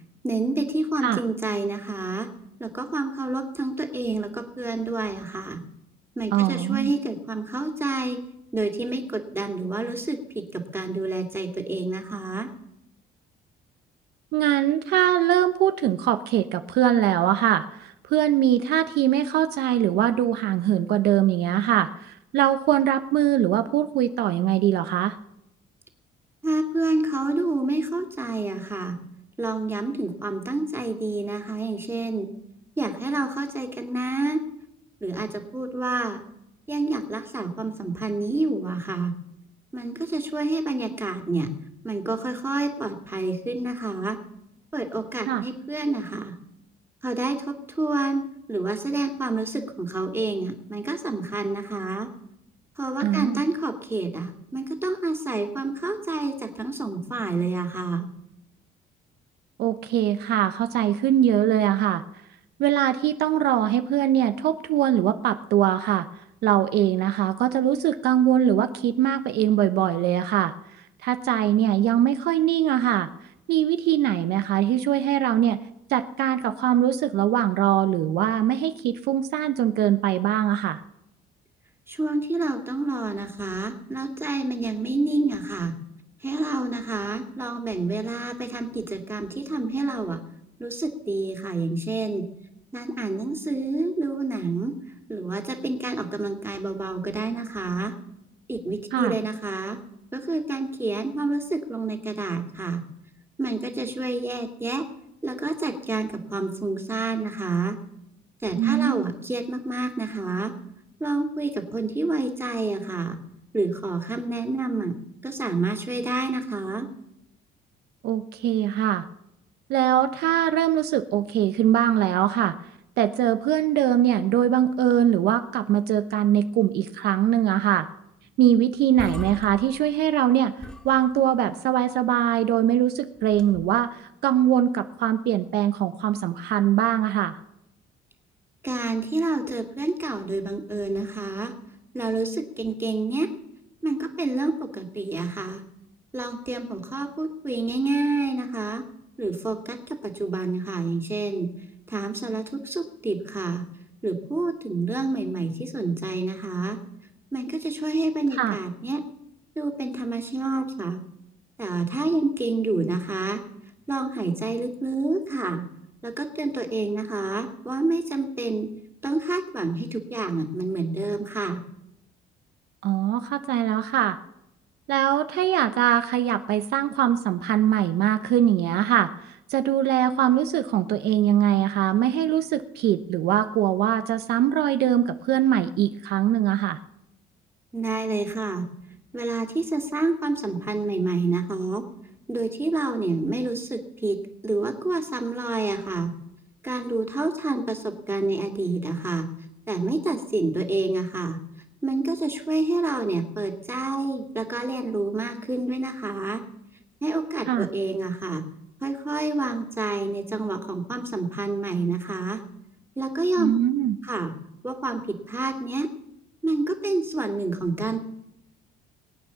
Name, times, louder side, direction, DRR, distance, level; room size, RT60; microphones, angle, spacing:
voice 1, 0.2-2.3 2.6-5.6 6.2-8.2 8.5-12.5 26.4-29.0 29.4-32.3 32.8-34.4 35.0-36.2 36.7-39.1 39.7-41.5 41.8-44.2 44.7-46.3 47.0-48.2 48.5-52.1 52.8-58.1 81.9-85.7 86.2-90.2 90.6-92.2 92.7-94.7 95.1-97.9 98.5-99.8 100.1-102.8 103.4-104.9 105.2-107.8 108.4-110.5 111.0-113.2 113.5-114.9 115.2-116.9 138.6-141.5 141.9-143.3 143.8-145.6 146.1-148.8 149.2-151.5 151.9-153.6 154.0-156.8 157.3-159.0 159.6-161.0 161.6-163.4 163.9-165.6 166.0-168.7 169.0-171.6 187.7-188.6 189.1-191.9 192.3-196.1 196.6-199.3 199.7-201.4 201.8-206.4 207.0-208.4 208.8-212.4 213.0-213.5 214.0-214.3 214.6-215.9 216.4-218.0, right 3 dB, 15° right, 5 dB, 2.3 m, -28 dB
voice 2, 6.3-6.9 14.3-25.2 45.3-45.4 53.0-53.4 59.6-62.0 62.6-66.1 66.4-70.5 71.0-73.1 73.5-75.6 75.9-80.8 98.9-99.2 108.5-109.1 118.0-119.0 119.7-122.5 123.0-127.9 128.4-130.5 130.8-137.4 158.4-158.6 172.8-174.2 174.9-186.8 207.5-207.7 213.4-214.0, right 11 dB, 75° right, 10 dB, 0.8 m, -22 dB
sound 1, 128.5-128.6 128.8-130.3 130.6-131.5 133.2-133.8, equal, 5° left, 2.3 m, -40 dB
21.5 x 8.8 x 7.0 m, 0.84 s
cardioid pair, 110°, 17 cm